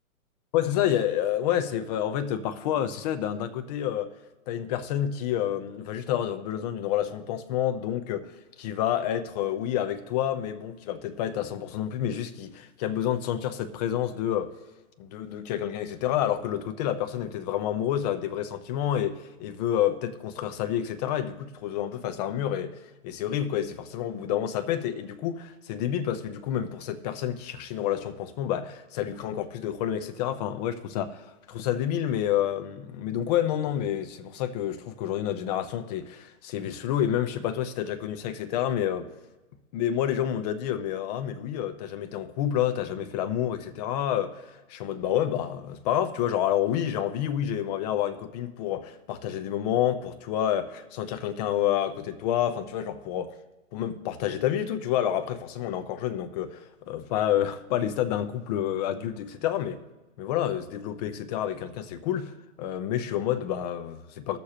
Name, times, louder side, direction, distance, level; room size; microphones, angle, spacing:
voice 1, 0.5-4.1 4.5-14.5 15.0-22.8 23.0-39.1 39.7-53.3 53.7-59.8 60.2-62.3 62.6-64.4, left 10 dB, 30° left, 0.7 m, -29 dB
20.0 x 6.7 x 2.9 m
hypercardioid pair, 135°, 42 cm